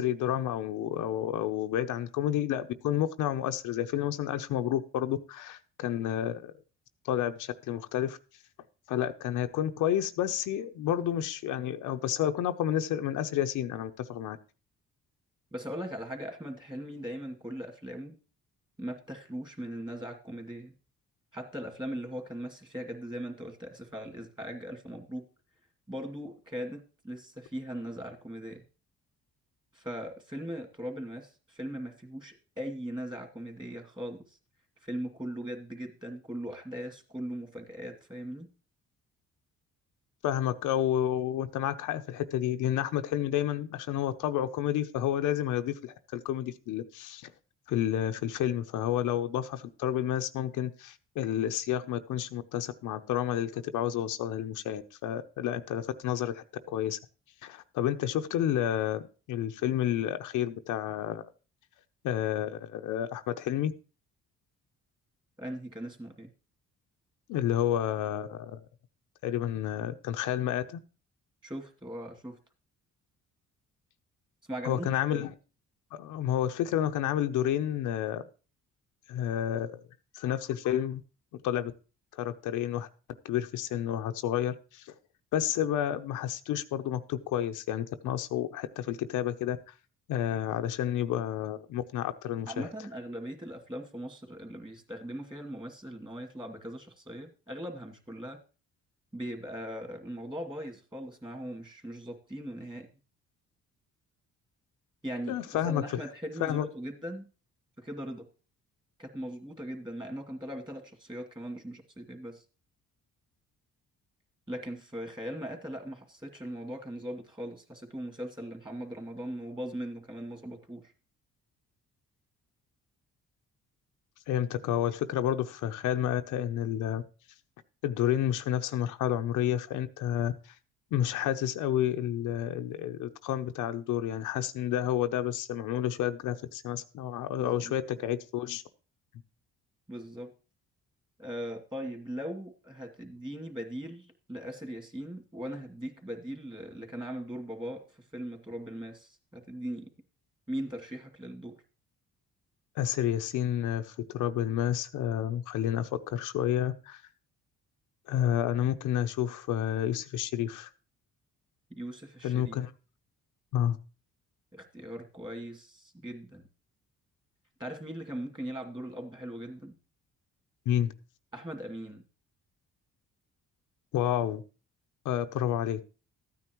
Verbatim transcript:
زي دراما او او او بعيد عن الكوميدي، لا بيكون مقنع ومؤثر، زي فيلم مثلا الف مبروك برضو كان آه، طالع بشكل مختلف. فلا كان هيكون كويس، بس برضو مش يعني، او بس هو هيكون اقوى من اسر من اسر ياسين، انا متفق معاك. بس اقول لك على حاجه، احمد حلمي دايما كل افلامه ما بتخلوش من النزعه الكوميديه. حتى الافلام اللي هو كان مثل فيها جد زي ما انت قلت، اسف على الازعاج، الف مبروك، برضو كانت لسه فيها النزعه الكوميديه. ففيلم تراب الماس فيلم ما فيهوش اي نزعه كوميديه خالص. الفيلم كله جد جدا، كله احداث، كله مفاجآت، فاهمني؟ فاهمك، او وانت معاك حق في الحته دي، لان احمد حلمي دايما عشان هو طبعه كوميدي، فهو لازم هيضيف الحته الكوميدي في ال... في ال... في الفيلم. فهو لو ضافها في اضطراب الماس ممكن السياق ما يكونش متسق مع الدراما اللي الكاتب عاوز يوصلها للمشاهد. فلا انت لفتت نظر الحته كويسه. طب انت شفت ال... الفيلم الاخير بتاع آه، احمد حلمي، انهي كان اسمه ايه؟ اللي هو تقريبا كان خيال مآتة؟ شفته، اه شفته، بس ما هو كان عجبنيش عامل، قوي. ما هو الفكرة انه كان عامل دورين آه، آه، في نفس الفيلم، وطالع بكاركترين، واحد كبير في السن وواحد صغير. بس ب- ما حسيتوش برضو مكتوب كويس، يعني كانت ناقصه حتة في الكتابة كده آه، علشان يبقى مقنع أكتر المشاهد. عامة أغلبية الأفلام في مصر اللي بيستخدموا فيها الممثل إن هو يطلع بكذا شخصية، أغلبها مش كلها، بيبقى الموضوع بايظ خالص معاهم، مش مش ظابطينه نهائي. يعني مثلا فاهمك في أحمد الح- حلمي فاهمك. ظبطه جدا في كده رضا، كانت مظبوطة جدا مع إنه كان طالع بثلاث شخصيات كمان، مش بشخصيتين بس. لكن في خيال مآتة لأ، ما حسيتش الموضوع كان ظابط خالص، حسيته مسلسل لمحمد رمضان وباظ منه كمان، ما ظبطوش. فهمتك، هو الفكرة برضو في خيال مآتة إن ال- الدورين مش في نفس المرحلة العمرية، فأنت مش حاسس قوي ال- ال- الاتقان بتاع الدور، يعني حاسس ان ده هو ده، بس معمول له شويه جرافيكس مثلا، او او شويه بالظبط، تجاعيد في وشه. بالظبط. آه طيب، لو هتديني بديل لآسر ياسين وأنا هديك بديل اللي كان عامل دور بابا في فيلم تراب الماس، هتديني مين ترشيحك للدور؟ آسر ياسين في تراب الماس، آه، خلينا افكر شويه. آه، انا ممكن اشوف آه، يوسف الشريف. يوسف كان ممكن. الشريف. اه. اختيار كويس جدا. تعرف مين اللي كان ممكن يلعب دور الأب حلو جدا؟ مين؟ أحمد أمين. واو. آه، برافو عليك.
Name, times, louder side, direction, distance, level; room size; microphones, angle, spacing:
voice 1, 0.0-6.5 7.0-8.2 8.9-14.4 40.2-47.3 47.7-57.0 57.4-59.0 59.3-61.3 62.0-63.7 67.3-68.6 69.2-70.8 74.6-75.3 75.9-78.2 79.1-79.8 80.1-81.0 81.4-81.7 82.1-82.9 83.2-84.9 85.3-89.7 90.1-92.7 105.3-106.0 106.4-106.7 124.3-127.0 127.8-130.3 130.9-138.6 152.8-157.0 158.1-160.7 162.2-162.7 163.5-163.8 170.7-170.9 173.9-174.4 175.0-175.8, left 11 dB, 85° left, 0.7 m, -30 dB
voice 2, 15.5-18.2 18.8-20.7 21.3-25.3 25.9-28.6 29.7-34.4 34.8-38.5 65.4-66.3 71.4-72.4 74.5-75.3 92.5-98.4 99.1-102.9 105.0-105.4 105.6-107.3 107.8-108.3 109.0-112.4 114.5-120.9 137.4-137.8 139.9-140.3 141.2-149.9 150.5-151.6 161.7-162.6 164.5-166.4 167.6-169.8 171.3-172.0, equal, 15° right, 2.4 m, -39 dB
14.0 x 9.4 x 3.0 m
cardioid pair, 90°, 30 cm